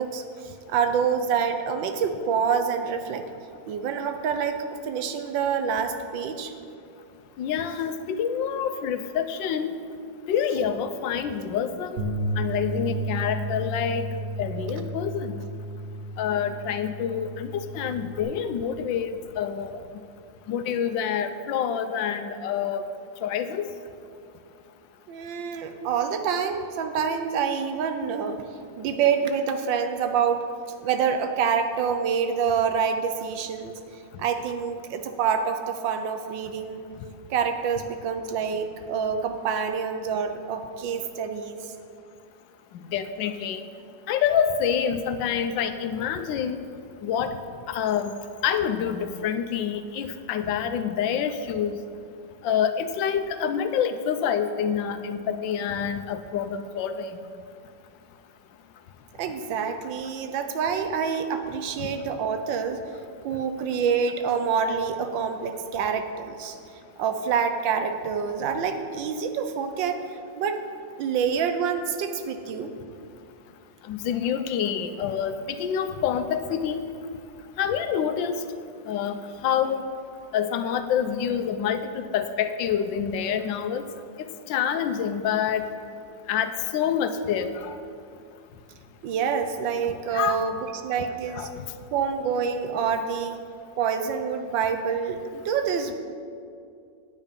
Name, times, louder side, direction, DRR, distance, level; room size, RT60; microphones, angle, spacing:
voice 1, 0.0-3.2 3.7-6.5 25.1-28.4 28.8-30.5 30.8-33.8 34.2-36.8 37.3-41.6 59.2-62.8 63.2-66.6 67.0-70.0 70.4-70.6 71.0-72.7 89.0-91.5 91.9-93.4 93.8-96.0, right 6 dB, 85° right, 7 dB, 1.5 m, -27 dB
voice 2, 7.4-9.8 10.3-12.0 12.4-14.1 14.4-15.3 16.2-19.8 20.5-22.8 23.2-23.7 42.7-43.6 44.1-46.6 47.0-47.4 47.7-48.1 48.4-51.8 52.4-57.1 61.8-61.9 73.9-76.8 77.6-78.4 78.9-79.8 80.3-83.8 84.2-85.7 86.3-87.8 90.1-90.4 91.3-91.6, left 8 dB, 90° left, 10 dB, 1.4 m, -27 dB
sound 1, 12.0-18.2, right 1 dB, 45° right, 1.2 m, -32 dB
9.2 x 9.2 x 5.2 m, 2.4 s
omnidirectional pair, 2.0 m